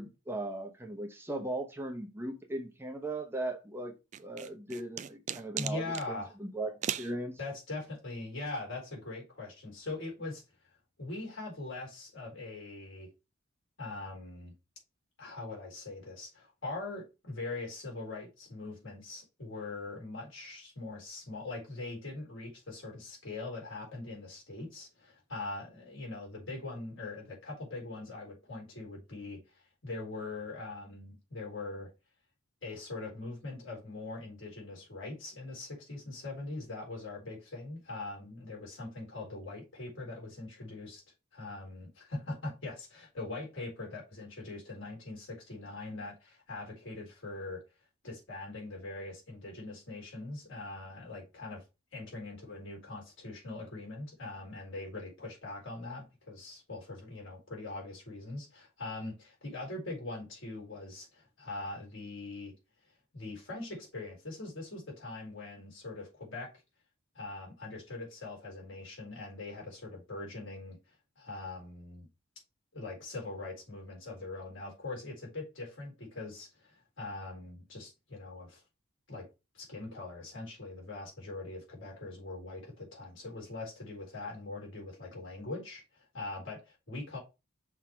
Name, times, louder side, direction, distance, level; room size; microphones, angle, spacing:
voice 1, 0.0-7.4, right 2 dB, 10° right, 0.9 m, -38 dB
sound 1, 4.1-6.1 6.8-7.1, right 9 dB, 35° right, 0.3 m, -37 dB
voice 2, 5.6-6.3 7.4-10.4 11.0-13.1 13.8-14.5 15.2-31.9 32.6-41.0 41.3-47.6 48.0-51.6 51.9-62.5 63.1-66.5 67.1-70.8 71.2-72.1 72.7-78.6 79.1-79.3 79.5-87.2, left 2 dB, 65° left, 4.1 m, -42 dB
6.1 x 3.7 x 4.6 m
head